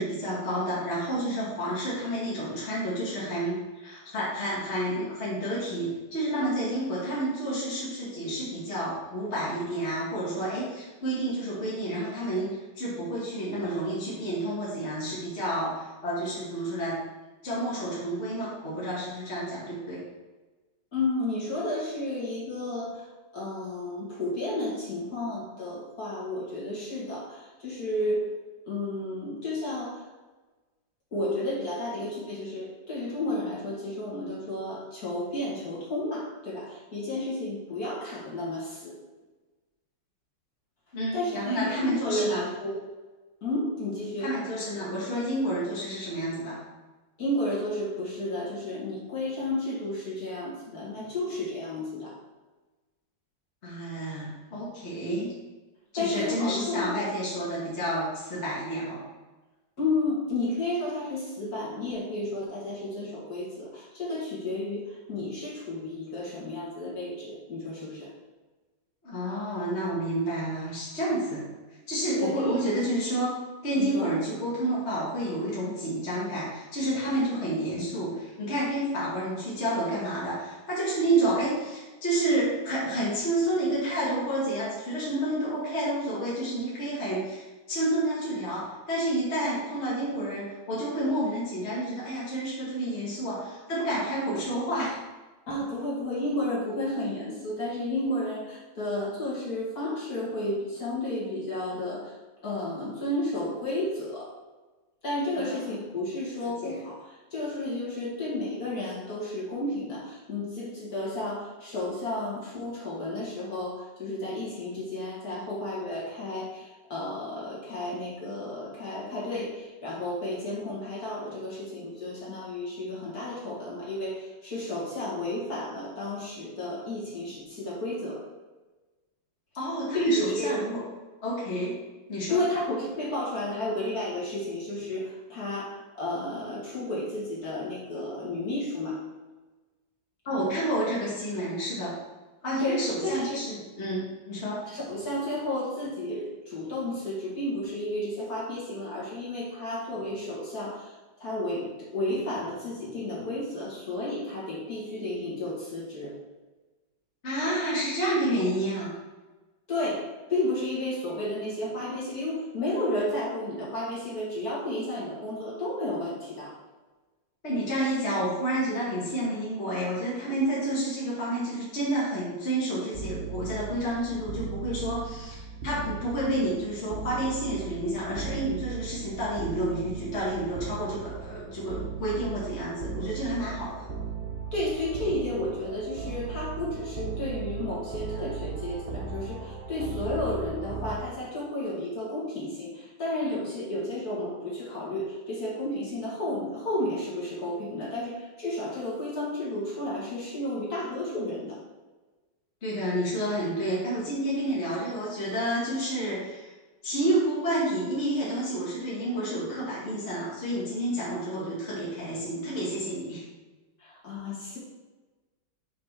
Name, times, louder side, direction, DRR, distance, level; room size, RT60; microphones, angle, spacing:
voice 1, 0.0-17.0 17.4-20.0 40.9-42.4 44.2-46.6 53.6-55.3 55.9-59.0 69.0-71.4 71.9-73.3 73.6-95.0 105.4-105.6 106.6-106.7 129.6-130.8 131.2-131.8 132.1-132.4 140.3-142.0 142.4-144.6 157.2-158.9 167.4-183.9 202.6-206.5 206.8-213.2, right 1 dB, 35° left, -7 dB, 2.0 m, -30 dB
voice 2, 20.9-23.1 23.3-28.2 28.7-30.1 31.1-38.9 41.1-42.8 43.4-44.3 47.2-52.1 55.9-56.9 59.8-68.1 72.2-72.5 73.8-74.1 95.5-102.1 102.4-104.3 105.0-128.2 129.9-130.6 132.3-139.0 142.6-143.4 144.7-156.1 159.7-166.6 184.5-201.6 213.8-214.6, left 1 dB, 50° left, -7 dB, 2.4 m, -32 dB
sound 1, 172.9-191.0, right 5 dB, 65° right, 0.5 m, -37 dB
6.2 x 4.1 x 5.1 m, 1.2 s
omnidirectional pair, 2.1 m